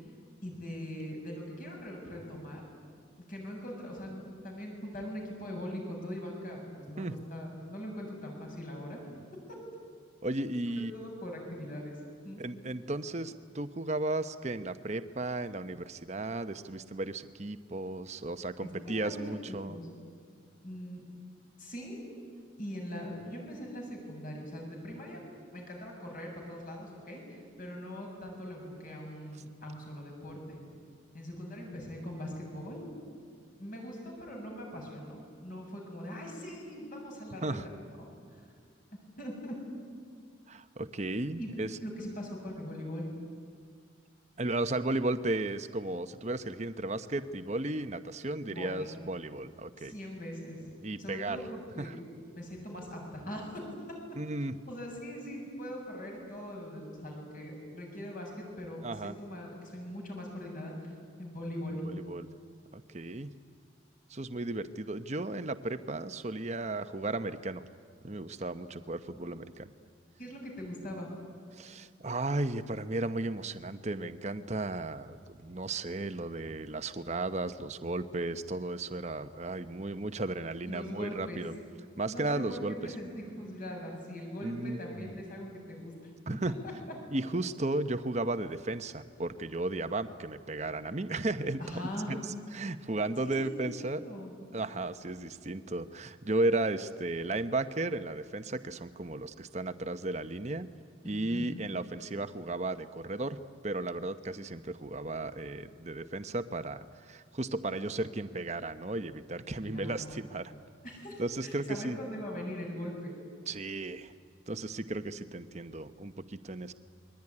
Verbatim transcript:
Y de, de lo que quiero re retomar, que no encuentro, o sea, también juntar un equipo de vóley con todo y banca, pues no, está, no lo encuentro tan fácil ahora. Oye, Sobre y todo por actividades. en- entonces, ¿tú jugabas que en la prepa, en la universidad, estuviste en varios equipos, o sea, Estuve en competías varios mucho? equipos. Mm, sí, y en la, yo empecé en la secundaria, o sea, de primaria me encantaba correr para todos lados, ok, pero no tanto lo enfoqué a un, a un solo deporte. En secundaria empecé con básquetbol. Me gustó, pero no me apasionó. No fue como de, ay, sí, vamos a la reta. No. Ok, Y es, lo que sí pasó con mi voleibol. el- o sea, el voleibol te es como si tuvieras que elegir entre básquet y vóley, natación, dirías Vóley, voleibol, ok. cien veces. Y Sobre todo pegar. porque me siento más apta. Mm, O sea, sí, sí, puedo correr y todo, o sea, lo que requiere básquet, pero siento ajá, más, que soy mucho más coordinada en en voleibol. voleibol. Ok, eso es muy divertido. Yo en la prepa solía jugar americano. A mí me gustaba mucho jugar fútbol americano. ¿Qué es lo que te gustaba? Ay, para mí era muy emocionante. Me encanta, no sé, lo de las jugadas, los golpes, todo eso era, ay, muy, mucha adrenalina, Los muy rápido. golpes. Más que No nada sé los por qué me golpes. sentí juzgada, si el golpe también es Mm, algo que te gusta. Y justo yo jugaba de defensa, porque yo odiaba que me pegaran a mí. Ah, Entonces, jugando sí de es defensa, distinto. ajá, sí es distinto. Yo era este linebacker en la defensa, que son como los que están atrás de la línea, y en la Ujú. ofensiva jugaba de corredor, pero la verdad casi siempre jugaba eh, de defensa para, justo para yo ser quien pegara, ¿no? Y evitar que a mí me Claro. lastimaran. Entonces creo que Saber cuándo sí. iba a venir el golpe. Sí, entonces sí creo que sí te entiendo un poquito en eso.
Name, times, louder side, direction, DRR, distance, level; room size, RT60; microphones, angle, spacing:
voice 1, 0.4-2.6 3.3-9.0 9.5-9.6 10.7-12.0 12.2-12.4 18.6-19.8 20.6-21.0 21.6-22.0 22.6-25.3 25.5-30.6 31.1-32.9 33.6-37.6 38.0-38.4 39.2-39.5 41.4-41.5 41.8-43.1 48.5-49.0 49.8-50.6 51.0-52.1 52.3-53.6 54.7-60.7 61.2-61.8 69.1-69.3 70.2-71.1 80.7-81.4 82.1-85.9 86.6-86.7 91.6-92.1 93.3-93.6 94.0-94.3 101.0-101.5 109.6-110.3 110.8-113.1, equal, 45° left, 0 dB, 7.4 m, -41 dB
voice 2, 10.2-10.9 12.4-19.8 37.4-37.7 40.5-41.7 44.4-49.9 50.8-51.4 51.8-51.9 54.2-54.6 58.8-59.2 61.8-62.3 62.7-63.3 64.1-67.6 68.0-69.7 71.5-81.5 82.0-82.9 84.4-85.1 86.3-86.5 87.1-91.8 92.1-92.2 92.5-94.1 94.5-100.7 101.0-103.4 103.6-110.5 111.2-112.0 113.5-114.1 114.5-116.7, right 2 dB, 35° right, 10 dB, 0.9 m, -34 dB
28.0 x 21.5 x 9.8 m, 2.1 s
head